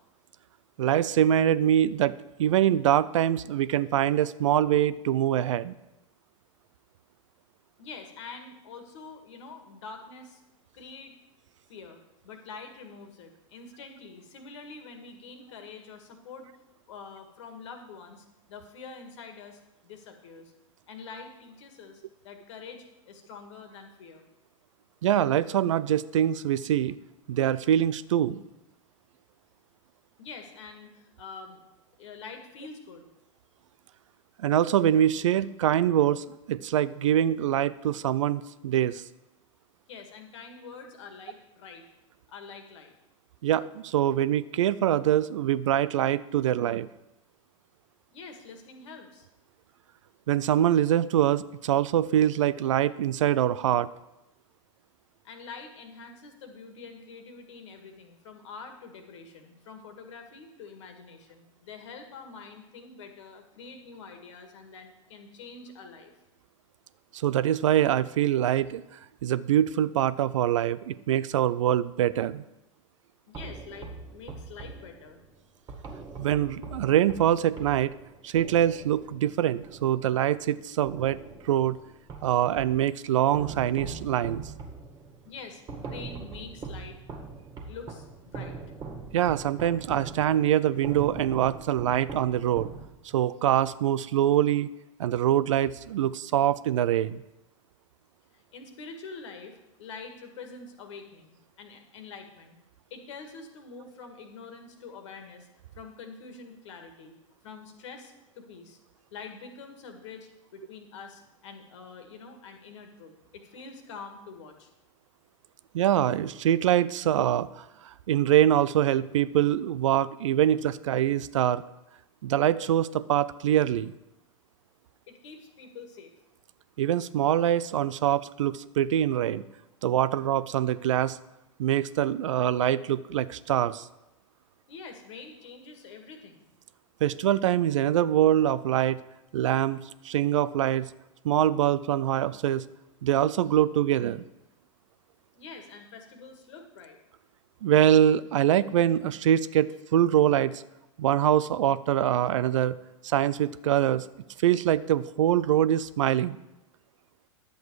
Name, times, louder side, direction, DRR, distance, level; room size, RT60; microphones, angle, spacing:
voice 1, 0.8-5.7 25.0-27.0 27.3-28.4 34.4-39.0 43.4-46.9 50.3-53.9 67.1-68.8 69.2-72.4 76.2-77.9 78.2-81.2 81.4-81.8 82.2-84.4 89.1-92.7 93.1-94.7 95.0-97.2 115.7-121.6 122.2-123.9 126.8-129.4 129.8-131.2 131.6-133.9 137.0-139.0 139.3-140.9 141.2-142.6 143.0-144.2 147.6-150.6 151.0-152.8 153.0-154.1 154.4-156.4, right 11 dB, 65° right, 17 dB, 0.5 m, -24 dB
voice 2, 7.8-10.4 10.7-11.1 11.7-16.5 16.9-20.5 20.9-24.2 30.2-31.6 32.0-33.1 39.9-41.8 42.3-42.9 48.1-49.3 55.2-66.1 73.3-75.2 85.2-87.0 87.6-88.6 98.3-102.6 102.9-105.5 105.8-107.1 107.4-108.8 109.1-114.7 125.1-126.1 134.7-136.5 145.4-147.0, left 4 dB, 60° left, 5 dB, 1.9 m, -45 dB
sound 1, 73.3-80.5 80.8-82.9 83.3-93.3, right 4 dB, 25° right, 1.8 m, -42 dB
11.0 x 7.8 x 4.7 m, 0.93 s
hypercardioid pair, 105°, 17 cm